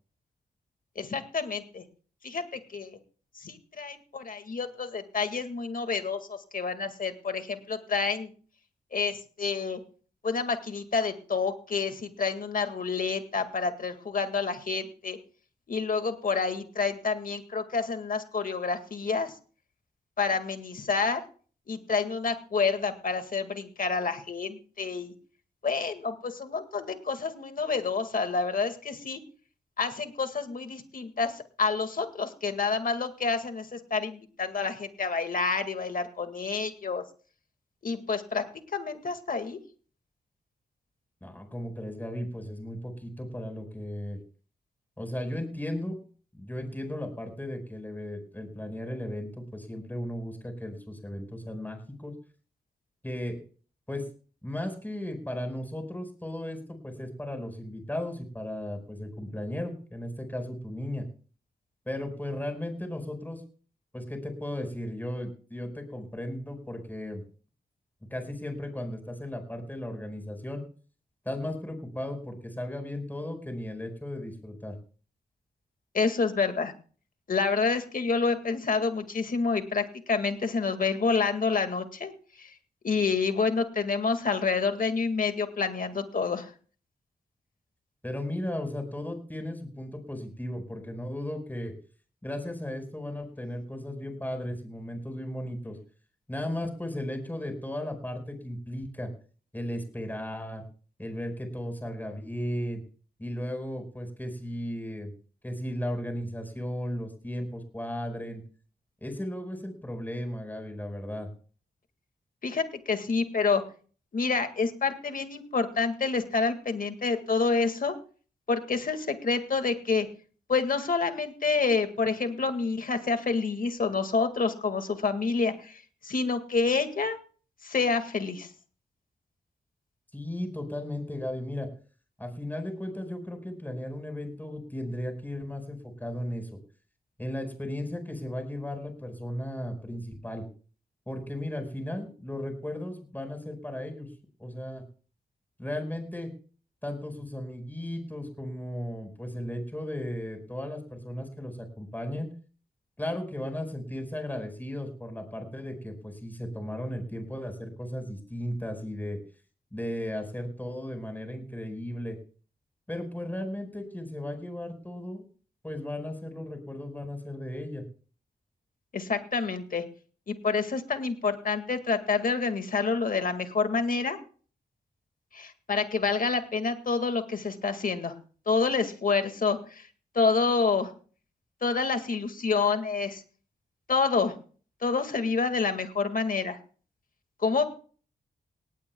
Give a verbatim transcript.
Exactamente. Fíjate que sí traen por ahí otros detalles muy novedosos que van a hacer. Por ejemplo, traen este, una maquinita de toques y traen una ruleta para traer jugando a la gente. Y luego por ahí traen también, creo que hacen unas coreografías para amenizar y traen una cuerda para hacer brincar a la gente. Y bueno, pues un montón de cosas muy novedosas. La verdad es que sí, hacen cosas muy distintas a los otros, que nada más lo que hacen es estar invitando a la gente a bailar y bailar con ellos. Y pues prácticamente hasta ahí. No, ¿cómo crees, Gaby? Pues es muy poquito para lo que... O sea, yo entiendo, yo entiendo la parte de que el, el planear el evento, pues siempre uno busca que sus eventos sean mágicos, que pues más que para nosotros todo esto pues es para los invitados y para pues el cumpleañero, que en este caso tu niña. Pero pues realmente nosotros, pues ¿qué te puedo decir? Yo, yo te comprendo porque casi siempre cuando estás en la parte de la organización, estás más preocupado porque salga bien todo que ni el hecho de disfrutar. Eso es verdad. La verdad es que yo lo he pensado muchísimo y prácticamente se nos va a ir volando la noche. Y bueno, tenemos alrededor de año y medio planeando todo. Pero mira, o sea, todo tiene su punto positivo, porque no dudo que gracias a esto van a obtener cosas bien padres y momentos bien bonitos. Nada más pues el hecho de toda la parte que implica el esperar, el ver que todo salga bien, y luego pues que si, que si la organización, los tiempos cuadren. Ese luego es el problema, Gaby, la verdad. Fíjate que sí, pero mira, es parte bien importante el estar al pendiente de todo eso, porque es el secreto de que, pues no solamente, por ejemplo, mi hija sea feliz o nosotros como su familia, sino que ella sea feliz. Sí, totalmente, Gaby. Mira, a final de cuentas yo creo que planear un evento tendría que ir más enfocado en eso, en la experiencia que se va a llevar la persona principal. Porque mira, al final los recuerdos van a ser para ellos. O sea, realmente tanto sus amiguitos como pues el hecho de todas las personas que los acompañen, claro que van a sentirse agradecidos por la parte de que pues sí se tomaron el tiempo de hacer cosas distintas y de, de hacer todo de manera increíble. Pero pues realmente quien se va a llevar todo, pues van a ser los recuerdos, van a ser de ella. Exactamente. Y por eso es tan importante tratar de organizarlo lo de la mejor manera para que valga la pena todo lo que se está haciendo, todo el esfuerzo, todo, todas las ilusiones, todo, todo se viva de la mejor manera. ¿Cómo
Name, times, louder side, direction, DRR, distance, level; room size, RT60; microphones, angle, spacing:
voice 1, 1.0-1.9 2.2-3.0 3.4-8.3 8.9-9.8 10.2-15.2 15.7-19.3 20.2-21.2 21.7-25.1 25.6-29.2 29.8-37.0 37.8-38.4 38.7-39.6 75.9-76.7 77.3-82.1 82.4-82.6 82.8-86.5 112.4-113.6 114.1-118.0 118.5-120.1 120.5-127.2 127.6-128.5 168.9-169.8 170.3-174.2 175.3-178.1 178.5-179.9 180.1-180.9 181.6-183.2 183.9-184.4 184.8-186.6 187.4-187.7, left 4 dB, 60° left, 7 dB, 2.0 m, -28 dB
voice 2, 41.2-44.2 45.0-46.0 46.3-52.1 53.0-53.4 53.9-54.1 54.4-61.0 61.8-63.4 63.9-67.2 68.1-70.6 71.2-74.7 88.0-91.7 92.2-95.8 96.3-99.1 99.5-100.6 101.0-102.8 103.2-105.1 105.4-108.4 109.0-111.3 130.1-131.7 132.2-136.5 137.2-140.4 141.1-144.1 144.4-144.8 145.6-146.3 146.8-152.3 153.0-159.2 159.7-162.2 162.9-165.2 165.6-167.8, left 1 dB, 10° left, 5 dB, 4.9 m, -35 dB
18.5 x 17.0 x 2.3 m, 0.41 s
cardioid pair, 75°, 16 cm